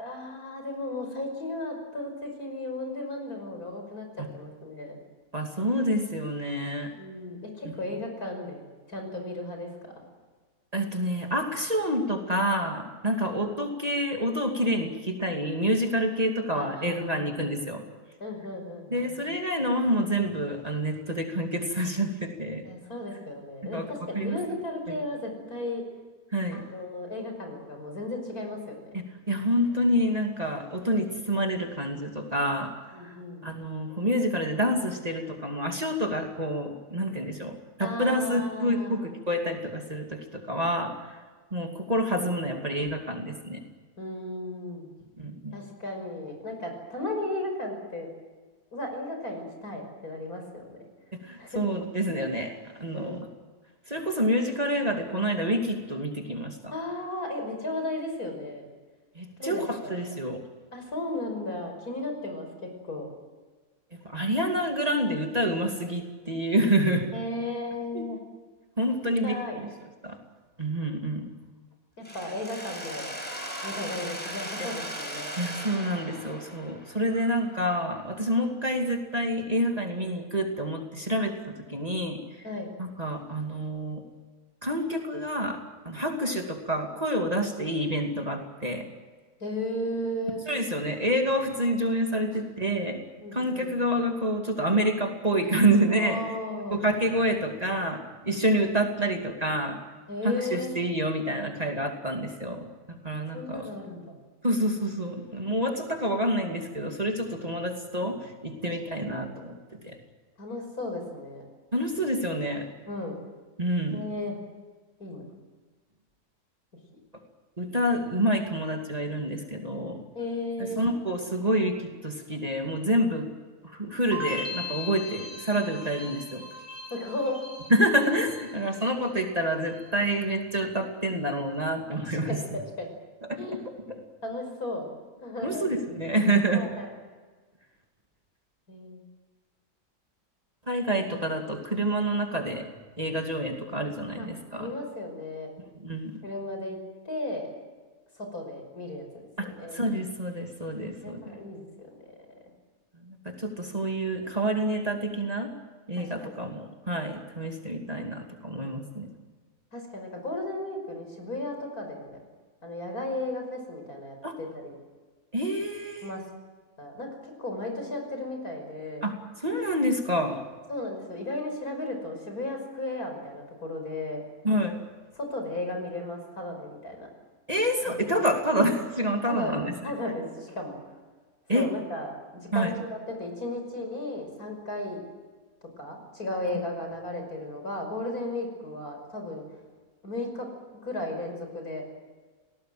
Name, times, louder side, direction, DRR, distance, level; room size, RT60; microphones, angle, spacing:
voice 1, 0.0-4.1 4.3-5.0 7.0-10.0 16.5-17.3 18.2-19.1 22.6-25.8 26.5-28.8 32.9-33.5 37.8-39.1 42.5-42.6 44.0-44.9 45.5-48.1 48.7-50.8 51.4-51.6 52.9-53.2 56.7-58.6 59.4-60.0 60.7-63.1 67.1-68.2 69.2-69.6 72.0-73.1 73.6-75.3 82.4-82.7 89.4-90.4 93.2-93.7 95.9-96.8 100.1-100.7 103.3-104.2 108.6-109.2 110.4-111.4 112.9-113.2 113.9-114.4 115.0-115.3 120.1-120.8 126.9-127.4 132.1-132.4 132.8-132.9 133.4-133.6 134.2-134.9 135.2-135.7 136.5-136.9 138.7-139.0 144.2-145.5 146.2-146.8 147.0-147.5 148.2-149.1 149.4-149.8 151.0-152.0 156.0-156.4 159.7-162.2 162.6-164.7 166.0-166.3 166.8-169.1 170.7-174.2 175.2-177.1 177.9-178.3 179.3-179.6 179.8-180.8 181.5-185.0 185.8-189.4 190.0-190.5 190.8-191.8, left 2 dB, 70° left, 3 dB, 6.1 m, -35 dB
voice 2, 5.3-6.9 10.7-17.8 18.9-22.6 23.7-23.8 24.1-24.4 24.9-25.0 26.3-26.6 29.3-32.7 33.0-33.1 33.4-41.2 41.5-43.6 45.2-45.5 51.2-52.5 52.8-53.2 53.9-56.6 59.2-60.4 64.0-67.1 67.9-68.0 68.8-69.7 70.0-70.2 70.6-71.3 74.6-74.7 75.4-82.2 82.8-84.0 84.6-85.6 85.8-88.9 90.5-93.0 93.3-96.3 96.7-99.8 100.2-103.7 104.4-109.5 109.8-110.0 111.7-112.7 113.6-114.0 117.6-120.0 120.8-123.3 123.7-126.4 127.7-132.4 133.3-133.4 133.9-134.0 135.4-136.6 140.7-142.6 143.0-144.7 145.8-146.2 149.4-149.5 149.7-151.4 153.0-155.5 155.9-159.1 164.2-164.3 165.3-166.1 169.0-170.4 174.4-174.8 177.5-179.7 181.5-181.6 182.5-182.7, right 1 dB, 25° right, 2 dB, 2.7 m, -28 dB
Mechanisms, 72.0-77.9, equal, 5° left, 4.9 m, -38 dB
sound 1, 124.1-129.1 129.4-130.1, left 3 dB, 25° left, 7.9 m, -40 dB
30.0 x 18.5 x 7.8 m, 1.4 s
omnidirectional pair, 1.6 m